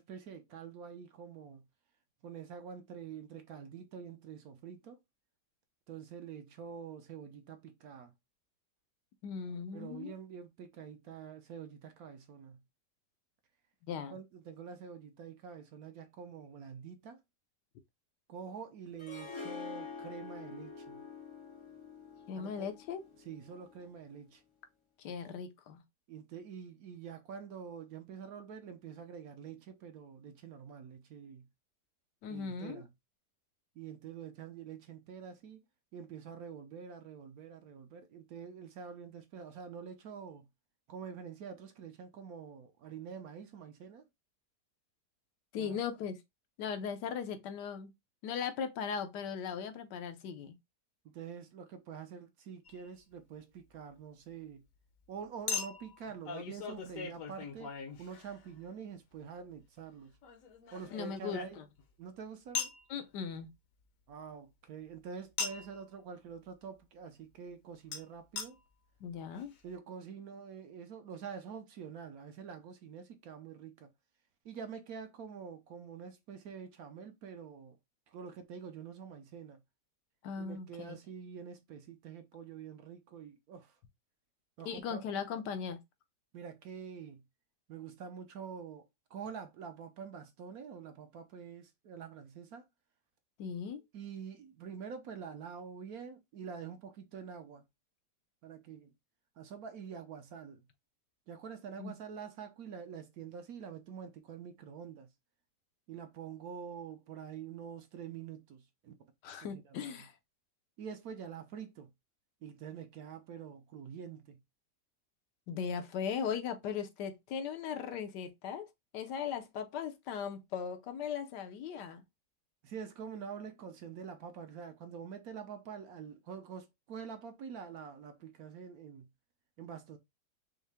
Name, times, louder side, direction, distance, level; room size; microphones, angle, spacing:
voice 1, 0.0-1.7 2.2-5.0 5.9-8.1 9.7-12.6 13.9-17.2 18.3-21.0 22.4-22.7 23.2-24.4 26.1-31.5 32.3-32.9 33.8-35.6 35.9-40.5 40.9-44.1 45.6-45.8 51.0-54.6 55.1-60.1 60.7-61.6 62.0-62.7 64.1-68.6 69.6-73.9 74.4-77.8 78.1-79.6 80.4-83.8 84.6-85.0 86.3-87.2 87.7-92.7 93.9-97.6 98.4-98.9 99.4-100.7 101.3-105.1 105.9-109.1 109.4-110.1 110.8-111.9 112.4-114.4 122.6-129.1 129.6-130.0, right 7 dB, 65° right, 1.1 m, -46 dB
voice 2, 9.2-10.1 13.9-14.2 22.3-23.0 25.0-25.8 32.2-32.8 45.5-46.2 46.6-47.9 48.2-50.5 60.9-61.6 62.9-63.5 69.0-69.5 80.2-80.9 84.6-85.8 93.4-93.8 101.8-101.9 109.2-110.1 115.5-118.7 118.9-122.0, left 7 dB, 80° left, 1.3 m, -38 dB
Harp, 19.0-24.1, left 5 dB, 40° left, 0.4 m, -47 dB
Chink clink, 52.7-52.8 55.5-58.7 60.2-61.9 62.5-62.8 65.4-65.8 67.9-68.0 68.4-68.5 69.1-69.2 69.4-69.5, left 6 dB, 60° left, 1.0 m, -40 dB
5.5 x 2.1 x 3.4 m
omnidirectional pair, 1.8 m